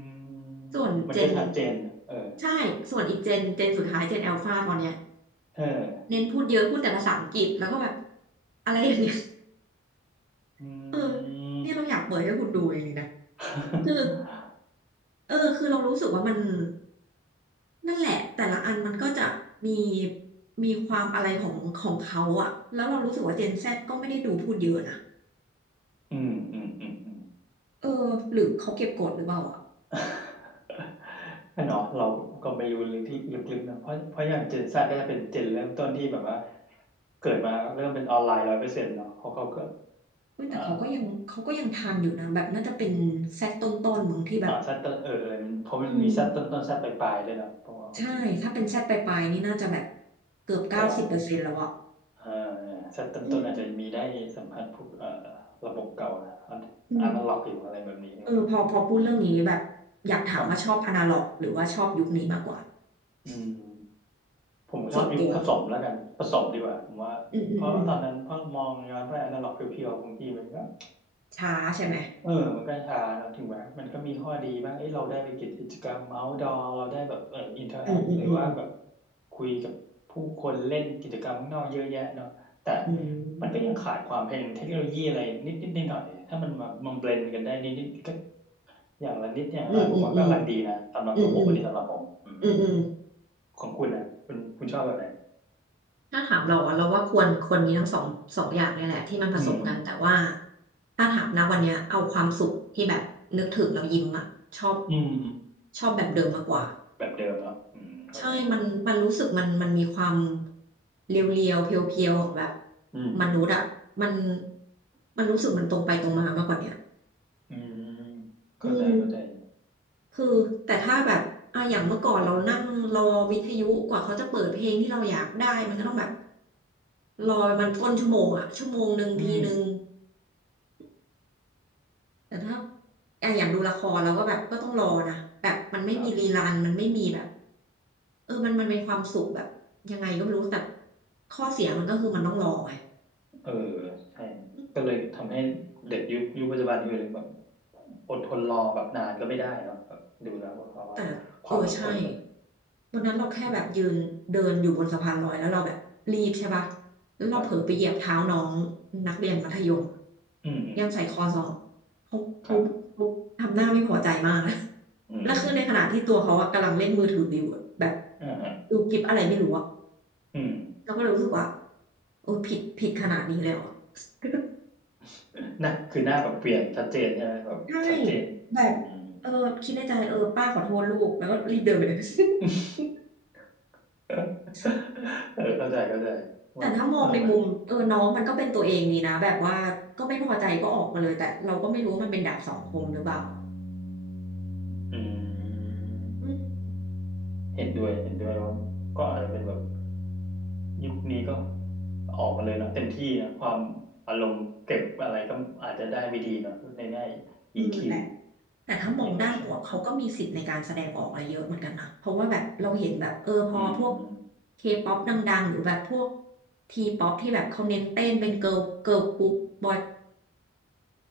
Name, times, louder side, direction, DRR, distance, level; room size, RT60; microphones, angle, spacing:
voice 1, 0.0-0.7 1.1-2.4 5.5-6.0 10.6-11.7 13.4-14.4 26.1-27.2 29.9-36.5 37.2-39.7 40.5-40.8 44.4-48.2 50.7-51.1 52.2-56.7 56.9-58.3 60.4-60.5 63.2-63.8 64.7-67.2 67.6-70.7 72.2-78.7 79.3-79.7 80.1-83.0 83.4-88.2 88.7-92.5 93.6-95.1 99.4-100.0 104.9-105.4 107.0-108.7 112.9-113.4 117.5-118.2 118.6-119.3 129.1-129.6 135.9-136.1 143.4-144.4 144.7-147.2 147.7-149.8 150.2-152.1 157.3-157.5 160.4-160.8 162.4-162.6 165.1-165.7 168.2-168.6 170.3-170.7 175.0-178.3 178.6-179.2 182.4-182.6 183.3-183.5 184.1-184.3 184.6-186.3 186.5-187.3 194.9-196.1 197.5-198.6 198.9-199.6 200.8-201.4 202.1-203.8 204.1-207.2 207.5-208.1 209.0-209.6 213.5-214.2, right 1 dB, 5° right, -3 dB, 0.9 m, -31 dB
voice 2, 0.7-1.5 2.4-5.0 6.1-7.9 8.7-9.2 10.9-11.2 11.6-13.1 13.9-14.1 15.3-16.7 17.8-19.3 19.6-20.1 20.6-25.0 27.8-29.6 40.4-44.5 45.9-46.2 47.9-49.8 50.5-51.7 53.2-53.6 56.9-57.1 58.3-59.6 60.0-62.6 63.3-63.4 64.9-65.4 67.3-67.9 71.4-72.1 77.9-78.6 82.9-83.4 89.7-90.5 91.1-91.6 92.4-92.9 96.1-100.3 101.0-103.0 103.3-104.2 104.5-104.8 105.7-106.7 108.1-110.4 111.1-112.5 113.1-113.7 114.0-114.4 115.2-116.7 118.6-119.1 120.1-121.2 121.5-126.1 127.2-129.8 132.3-132.6 133.2-137.2 138.3-139.4 139.8-140.6 141.3-142.8 144.5-144.6 151.0-151.2 151.5-152.1 152.9-155.7 156.1-156.7 157.2-159.9 160.8-161.6 162.1-163.1 163.4-164.6 165.2-167.9 168.7-169.6 170.9-171.5 172.3-173.7 174.2-174.4 177.7-178.2 178.5-178.7 179.2-182.3 186.6-193.3 196.2-196.3 207.6-208.0 208.7-213.9 214.6-216.1 216.7-219.4 219.6-219.8, right 2 dB, 45° right, 0 dB, 0.3 m, -26 dB
Organ, 192.5-203.3, left 1 dB, 45° left, 0.5 m, -34 dB
2.1 x 2.0 x 3.7 m, 0.68 s
head